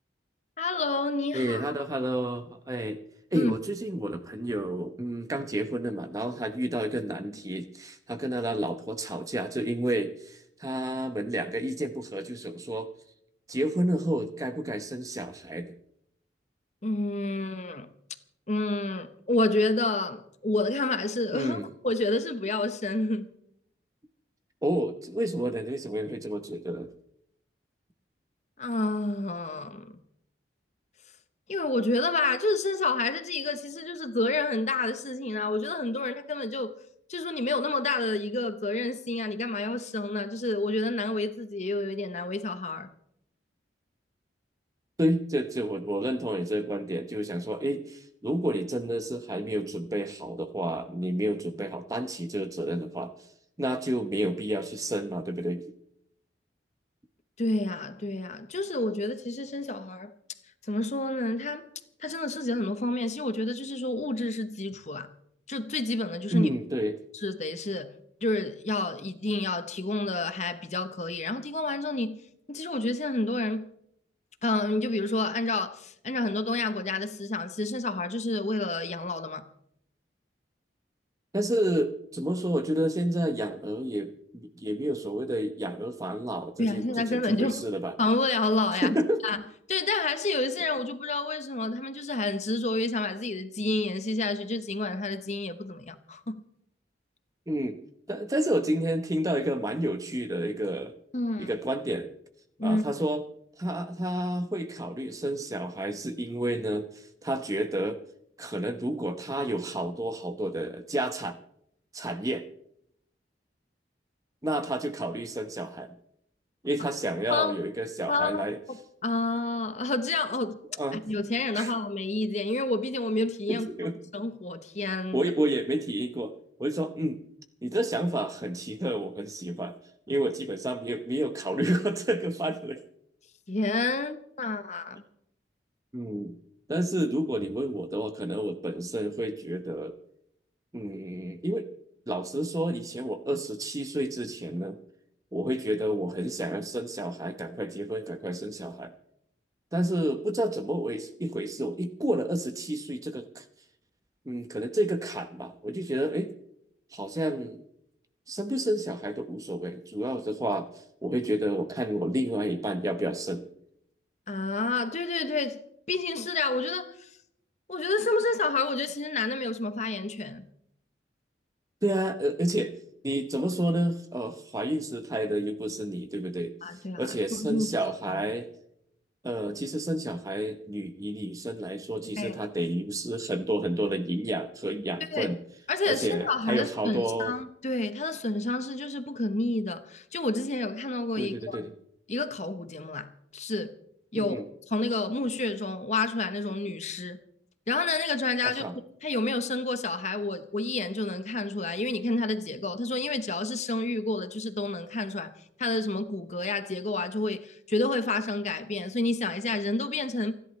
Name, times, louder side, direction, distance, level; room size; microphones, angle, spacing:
voice 1, 0.6-1.6 3.3-3.5 16.8-17.9 18.5-21.6 21.8-23.3 28.6-30.0 31.5-36.7 37.1-42.9 57.4-60.1 60.6-61.7 62.0-65.1 65.5-66.5 67.1-67.9 68.2-72.2 72.5-73.7 74.4-79.4 86.6-87.7 88.0-89.0 89.2-89.4 89.7-96.4 101.1-101.5 102.6-102.8 117.3-117.5 118.1-118.4 118.7-118.8 119.0-120.6 120.9-123.7 124.1-125.3 133.5-135.0 164.3-165.6 165.9-167.1 167.7-170.5 176.6-177.8 178.1-178.2 182.2-182.4 185.1-185.4 185.7-191.6 192.1-193.8 194.1-197.2 197.7-198.6 199.0-205.3 205.6-210.3, left 2 dB, 40° left, 0.9 m, -29 dB
voice 2, 1.3-3.0 3.3-12.9 13.5-15.7 21.3-21.6 24.6-26.9 45.0-53.1 53.6-55.6 66.3-67.0 81.3-87.9 88.8-89.2 97.5-97.8 98.1-100.9 101.4-102.1 102.6-103.2 103.6-108.0 108.4-111.4 111.9-112.4 114.4-116.0 116.6-118.6 120.8-121.0 121.5-121.7 123.5-123.9 125.1-127.2 127.6-129.8 130.1-132.8 135.9-136.3 136.7-139.9 140.7-141.7 142.1-144.8 145.3-148.9 149.7-153.4 154.3-156.3 156.9-157.6 158.3-163.5 171.8-172.7 173.0-176.6 177.0-178.5 179.2-185.4 185.9-187.3 191.2-191.7 194.1-194.4 198.6-198.7, right 1 dB, 20° right, 0.9 m, -30 dB
29.0 x 11.0 x 3.2 m
head